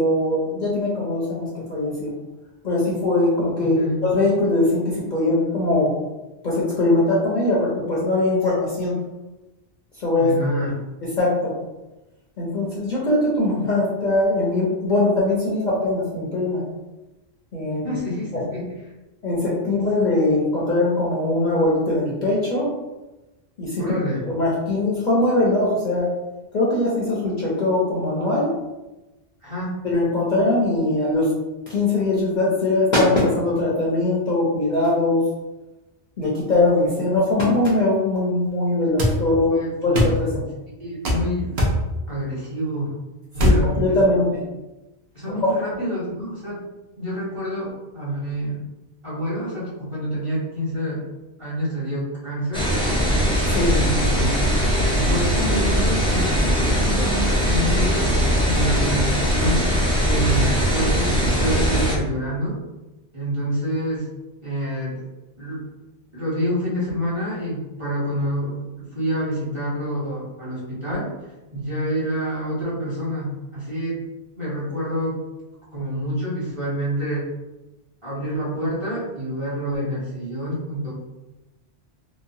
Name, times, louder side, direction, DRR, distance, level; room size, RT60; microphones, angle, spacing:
voice 1, 0.0-2.1 2.6-3.7 4.0-5.9 6.4-8.9 10.0-10.3 11.2-11.5 12.4-16.6 17.5-18.0 18.3-18.4 19.2-22.7 23.6-23.8 24.2-26.1 26.5-28.5 29.8-31.3 31.7-35.2 36.2-39.5 39.8-40.3 43.4-44.4 45.3-45.5 53.5-53.7, left 2 dB, 50° left, -6 dB, 0.7 m, -21 dB
voice 2, 3.6-4.0 10.2-10.8 17.8-18.6 23.8-24.3 29.4-29.9 39.2-40.0 40.2-40.4 40.8-41.6 42.1-42.9 43.3-44.0 45.1-46.6 47.0-48.6 49.0-51.0 51.4-52.7 53.6-54.3 54.9-58.1 58.4-62.6 63.1-64.1 64.4-65.0 65.4-65.7 66.1-71.1 71.5-74.0 74.4-75.2 75.7-77.3 78.0-80.9, equal, 30° right, -9 dB, 0.9 m, -27 dB
sound 1, 39.0-39.2 39.9-40.2 41.0-41.2 41.6-41.8 43.4-43.6, left 1 dB, 70° right, 0.9 m, -18 dB
sound 2, 52.5-62.0, equal, 5° left, 0.4 m, -20 dB
3.0 x 2.1 x 2.6 m, 1.0 s
omnidirectional pair, 1.1 m